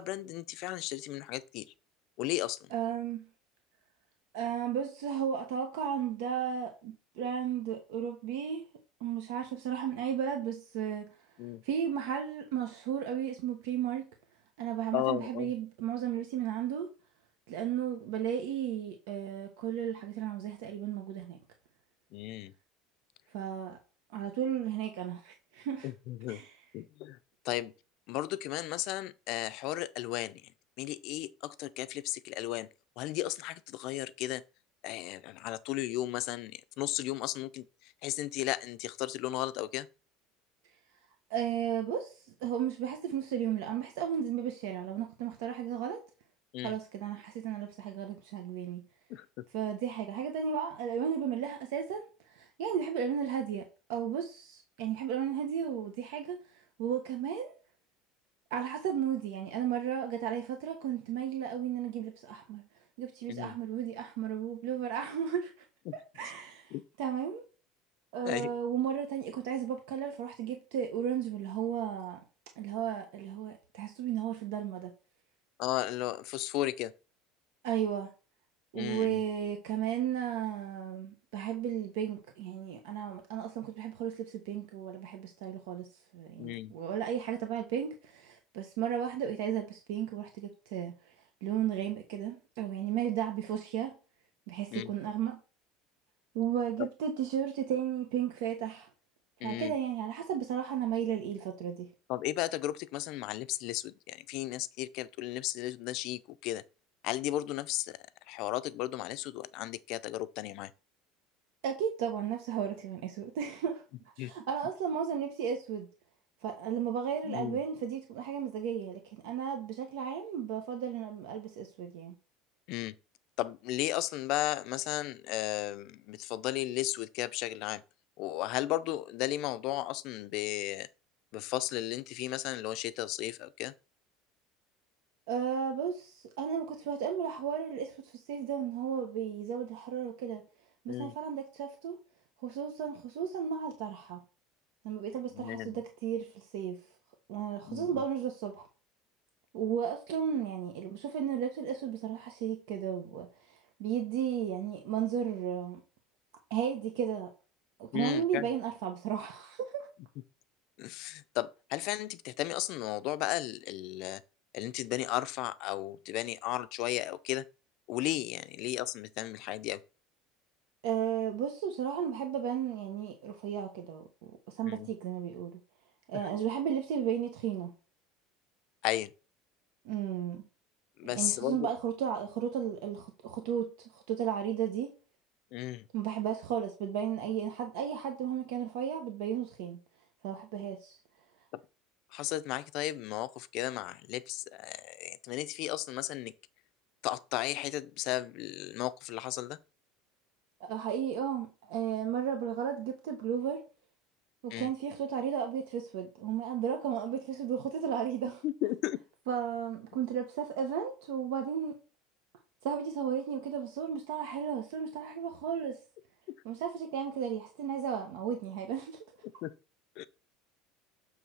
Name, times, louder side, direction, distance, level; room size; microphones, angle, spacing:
voice 1, 0.0-1.7 2.2-2.7 11.4-11.6 14.9-15.5 22.1-22.5 25.8-26.4 26.7-27.2 27.4-27.7 28.1-30.5 30.8-32.7 33.0-34.4 34.8-39.9 46.5-46.8 49.1-49.4 63.3-63.6 65.9-66.0 66.7-66.8 68.2-68.5 75.6-76.9 78.7-79.2 86.4-86.7 94.7-94.9 96.8-96.9 99.4-99.7 102.1-106.6 107.0-110.7 114.2-114.3 117.2-117.6 122.7-123.0 123.4-127.8 128.2-130.9 131.3-133.7 140.9-141.1 145.3-145.8 147.7-148.0 157.9-158.5 160.8-164.2 164.5-167.4 167.9-169.8 174.6-174.9 178.8-179.1 181.0-181.7 185.5-185.9 192.1-196.3 197.0-199.6 204.5-204.7 208.4-209.0 219.2-219.5 220.0-220.1, left 15 dB, 50° left, 0.5 m, -35 dB
voice 2, 2.7-3.3 4.3-8.7 9.0-11.1 11.6-14.1 14.6-16.9 17.5-21.4 23.3-23.8 24.1-25.9 26.3-26.5 41.3-46.0 46.6-48.8 49.5-57.5 58.5-62.6 63.0-65.6 65.9-67.4 68.1-72.2 72.6-74.9 77.6-78.1 78.7-85.9 86.1-91.1 91.4-93.9 94.5-95.4 96.3-98.9 99.4-101.9 111.6-113.8 114.2-115.9 116.4-122.1 135.3-140.4 140.8-142.0 142.4-144.2 144.8-146.9 147.3-148.7 149.5-155.8 156.5-157.3 157.8-159.9 170.8-175.6 176.1-177.7 179.8-180.4 181.1-184.9 185.9-189.8 190.2-191.0 200.7-203.6 204.4-208.4 209.3-211.8 212.6-215.8 216.4-219.0, right 8 dB, 85° right, 1.1 m, -34 dB
7.0 x 3.3 x 6.2 m
cardioid pair, 175°, 0 cm